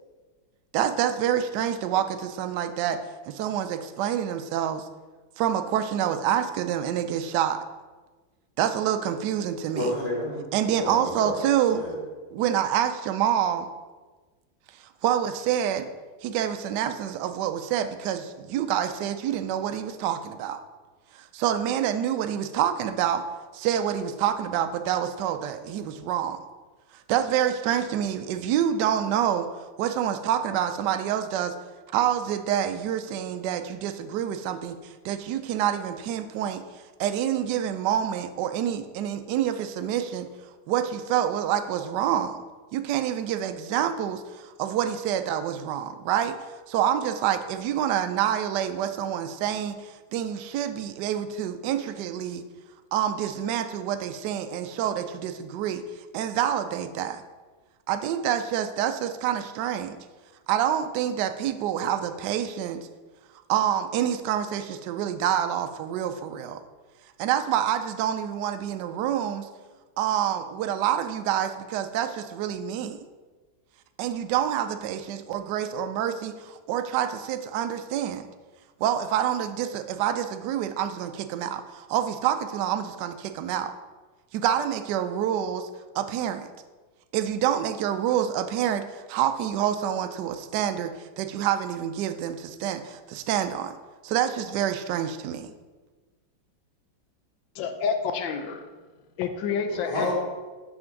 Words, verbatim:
That's, that's very strange to walk into something like that and someone's explaining themselves from a question that was asked of them and they get shot. That's a little confusing to me. And then also, too, when I asked Jamal what was said, he gave us an absence of what was said because you guys said you didn't know what he was talking about. So the man that knew what he was talking about said what he was talking about, but that was told that he was wrong. That's very strange to me. If you don't know what someone's talking about and somebody else does, how is it that you're saying that you disagree with something that you cannot even pinpoint at any given moment or any in any of his submission what you felt was like was wrong? You can't even give examples of what he said that was wrong, right? So I'm just like, if you're going to annihilate what someone's saying, then you should be able to intricately um, dismantle what they're saying and show that you disagree and validate that. I think that's just, that's just kind of strange. I don't think that people have the patience um, in these conversations to really dialogue for real, for real. And that's why I just don't even want to be in the rooms um, with a lot of you guys because that's just really mean. And you don't have the patience or grace or mercy or try to sit to understand. Well, if I don't dis- if I disagree with it, I'm just going to kick him out. Oh, if he's talking too long, I'm just going to kick him out. You got to make your rules apparent. If you don't make your rules apparent, how can you hold someone to a standard that you haven't even given them to stand to stand on? So that's just very strange to me. It's an echo chamber. It creates an echo.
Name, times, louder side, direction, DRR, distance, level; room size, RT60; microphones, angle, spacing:
voice 1, 0.7-4.9 5.4-7.6 8.6-9.9 10.5-11.8 12.3-13.7 15.0-15.9 16.2-20.6 21.2-23.2 23.5-26.4 27.1-29.5 29.8-31.5 31.9-36.6 37.0-40.3 40.7-42.4 42.7-46.4 46.7-52.4 52.9-55.8 56.1-57.2 57.9-60.0 60.5-62.8 63.5-66.6 67.2-69.5 70.0-73.0 74.0-78.3 78.8-83.7 84.3-85.7 85.9-86.5 87.1-93.7 94.0-95.5, right 10 dB, 75° right, 9 dB, 1.0 m, -27 dB
voice 2, 9.7-10.4 10.8-11.4 11.7-12.0 99.7-100.1, left 1 dB, 25° left, -6 dB, 2.4 m, -30 dB
voice 3, 97.6-98.7 99.2-100.1, left 6 dB, 75° left, 7 dB, 1.3 m, -28 dB
6.3 x 4.3 x 5.9 m, 1.3 s
omnidirectional pair, 2.2 m